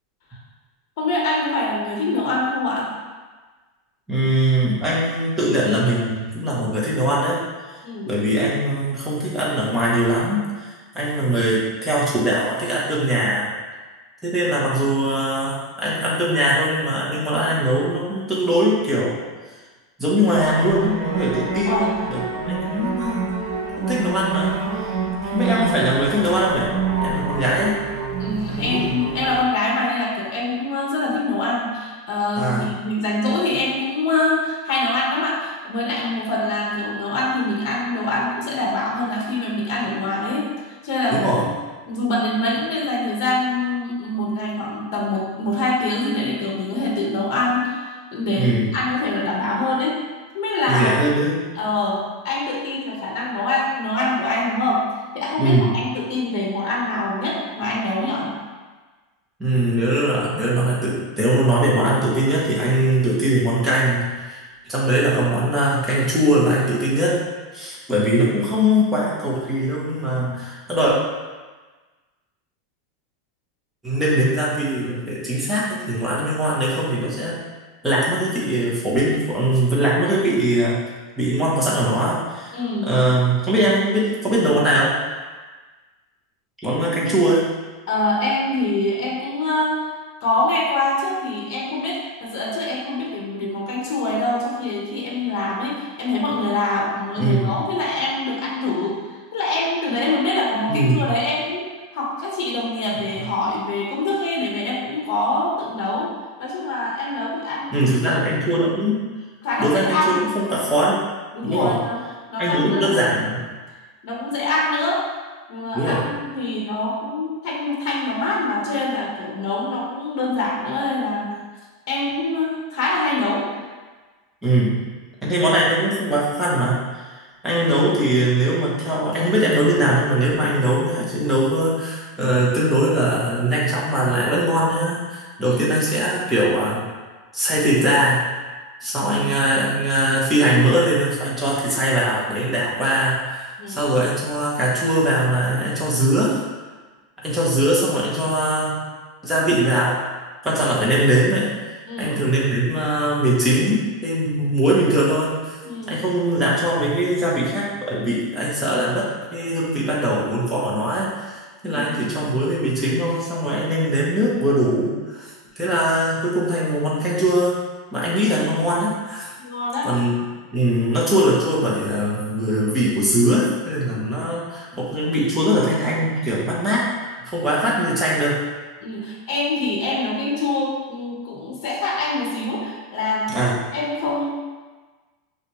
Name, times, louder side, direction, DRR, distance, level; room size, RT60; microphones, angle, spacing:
voice 1, 1.0-2.9 7.8-8.1 21.7-21.9 28.2-41.5 41.9-50.0 50.3-50.9 51.6-54.8 55.1-58.3 67.9-68.2 82.5-82.9 86.9-87.1 87.9-89.9 90.2-101.6 101.9-106.1 106.4-107.8 109.4-110.2 111.3-112.0 112.3-113.0 114.0-115.1 115.5-121.4 121.9-123.6 135.4-135.6 139.1-139.2 143.6-143.8 151.9-152.1 155.6-156.0 161.7-162.1 169.4-169.9 178.8-183.3 183.7-184.3, left 2 dB, 55° left, -2 dB, 1.0 m, -24 dB
voice 2, 4.1-7.4 8.1-13.5 14.2-19.2 20.0-22.2 22.5-23.3 23.8-24.5 25.3-26.7 27.0-27.8 28.6-29.0 32.4-32.7 41.1-41.4 48.4-48.7 50.7-51.4 55.4-55.7 59.4-67.2 67.5-71.0 73.8-77.4 77.8-80.8 81.2-82.6 82.8-84.9 86.6-87.4 97.2-97.5 100.7-101.0 107.7-109.0 109.6-111.0 111.4-111.8 112.4-113.3 115.7-116.0 124.4-124.8 125.2-127.0 127.4-136.8 137.3-138.3 138.8-146.4 147.2-148.8 149.2-150.0 150.4-155.6 155.9-167.6 167.9-169.3 169.8-170.1 170.5-178.4 183.3-183.6, right 1 dB, 5° right, -7 dB, 0.9 m, -21 dB
sound 1, 20.3-29.4, right 5 dB, 70° right, 0.7 m, -26 dB
5.8 x 2.4 x 3.0 m, 1.3 s
supercardioid pair, 170°, 2 cm